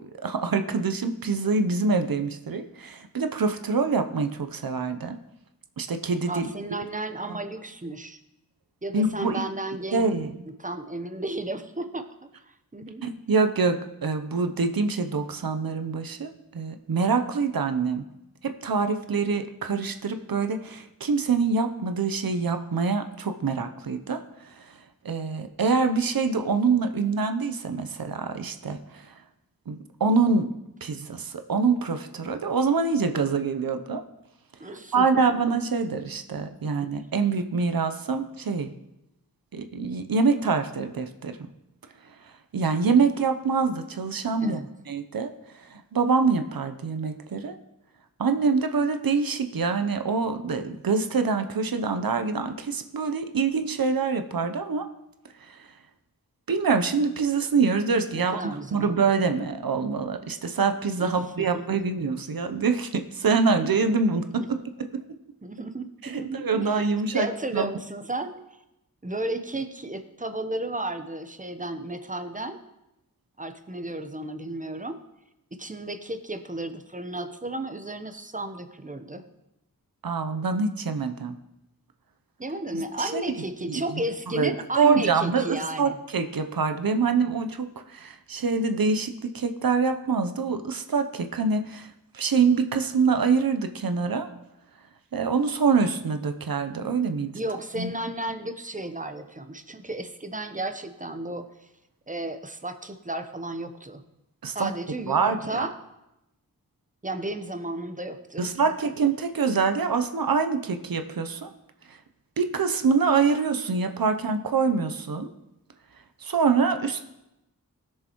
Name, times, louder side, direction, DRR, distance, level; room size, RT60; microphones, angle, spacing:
voice 1, 0.2-5.2 5.8-6.5 7.3-7.4 8.9-9.4 9.9-10.3 13.0-18.0 18.4-24.2 25.0-29.0 29.7-30.5 30.8-34.0 34.9-38.7 39.5-41.5 42.5-44.6 44.9-45.3 45.7-47.5 48.2-54.9 56.5-65.0 66.0-67.3 67.5-67.7 80.0-81.4 82.7-83.2 83.7-83.8 84.3-91.9 92.1-94.3 95.1-97.3 97.8-97.9 104.4-104.7 105.1-105.7 108.4-111.5 112.4-115.3 116.2-117.0, right 4 dB, 70° right, 8 dB, 0.8 m, -25 dB
voice 2, 6.3-8.2 8.8-10.0 10.6-13.0 34.6-35.4 36.8-36.9 44.4-44.7 58.1-58.9 61.0-61.8 65.4-68.6 69.0-72.6 73.4-75.0 75.5-79.2 82.4-86.0 97.3-101.7 102.1-104.0 104.5-105.7 107.0-108.5, right 2 dB, 20° right, 8 dB, 0.9 m, -33 dB
16.5 x 6.6 x 3.1 m, 0.89 s
cardioid pair, 45°, 36 cm